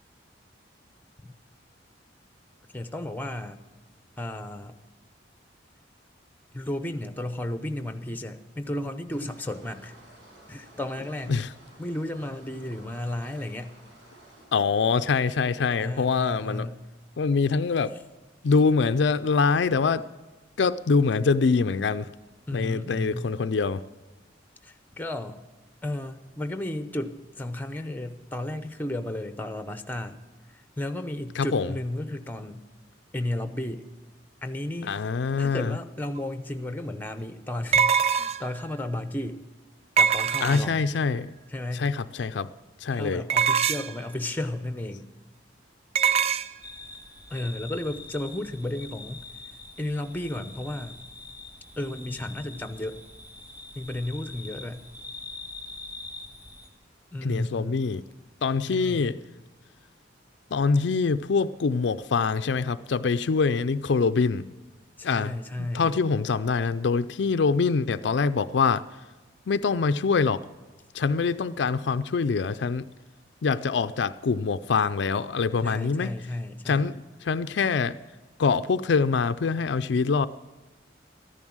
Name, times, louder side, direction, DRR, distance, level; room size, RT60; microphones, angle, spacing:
voice 1, 2.7-3.6 4.2-4.7 6.5-9.9 10.5-11.4 11.8-13.7 15.8-16.8 22.5-23.3 24.6-25.4 25.8-30.2 30.8-32.6 33.1-33.9 34.4-35.0 35.4-39.4 40.0-40.8 41.5-41.9 42.9-45.1 47.3-49.2 49.8-51.1 51.8-53.0 53.8-54.8 57.1-57.9 58.7-59.1 65.0-65.9 75.6-76.9, left 1 dB, 10° left, 10 dB, 0.7 m, -33 dB
sound 1, 9.1-14.4, right 1 dB, 85° right, 6.0 m, -53 dB
voice 2, 14.5-16.7 17.2-17.9 18.4-20.0 20.6-22.1 22.5-23.8 31.4-31.7 34.8-35.8 40.4-41.3 41.7-42.5 42.8-43.2 57.2-58.0 58.4-59.2 60.5-64.5 65.0-65.3 65.6-68.8 69.5-70.4 70.9-72.9 73.4-76.1 76.7-76.9 77.2-78.0 78.4-80.3, left 5 dB, 65° left, 12 dB, 0.4 m, -24 dB
sound 2, 36.2-36.3 37.7-38.6 40.0-40.9 43.3-44.0 46.0-46.5, right 7 dB, 35° right, 0.4 m, -23 dB
sound 3, 46.6-56.7, left 3 dB, 10° right, 2.0 m, -44 dB
14.0 x 11.0 x 6.2 m, 1.2 s
head